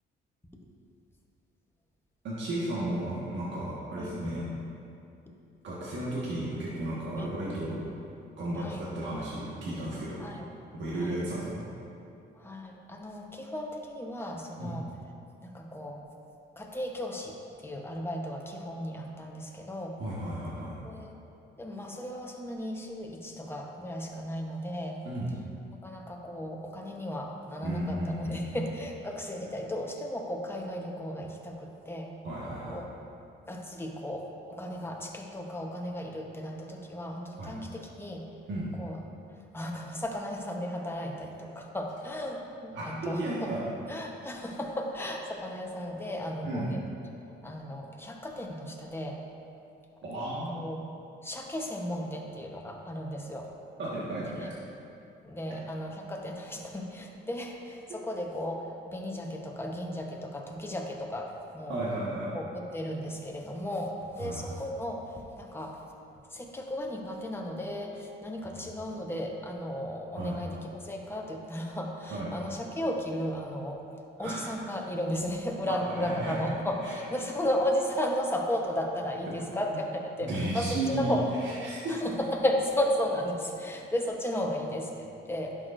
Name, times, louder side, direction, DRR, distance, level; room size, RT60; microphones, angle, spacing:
voice 1, 2.2-4.4 5.6-7.8 8.4-10.3 10.7-11.6 14.6-14.8 20.0-20.7 25.0-25.3 27.6-28.6 32.2-32.8 37.4-37.5 38.5-38.7 42.7-43.6 46.4-46.7 50.0-50.6 53.8-54.5 61.7-62.3 64.2-64.4 68.5-68.7 70.1-70.4 72.1-72.3 74.2-74.4 75.7-76.3 76.8-76.9 79.7-79.8 80.2-81.2 81.4-82.0, right 1 dB, 65° right, -7 dB, 1.6 m, -34 dB
voice 2, 12.4-14.9 15.4-16.0 16.6-20.0 20.8-21.1 21.6-25.0 25.8-32.1 32.6-32.8 33.5-38.2 38.8-39.0 39.5-43.5 43.9-46.8 47.4-49.2 50.5-50.8 51.2-53.5 54.4-54.5 55.2-61.8 62.3-65.8 66.3-73.8 74.2-81.3 81.9-85.6, left 1 dB, 10° left, 0 dB, 1.0 m, -34 dB
10.5 x 6.4 x 2.6 m, 2.7 s
cardioid pair, 90°, 20 cm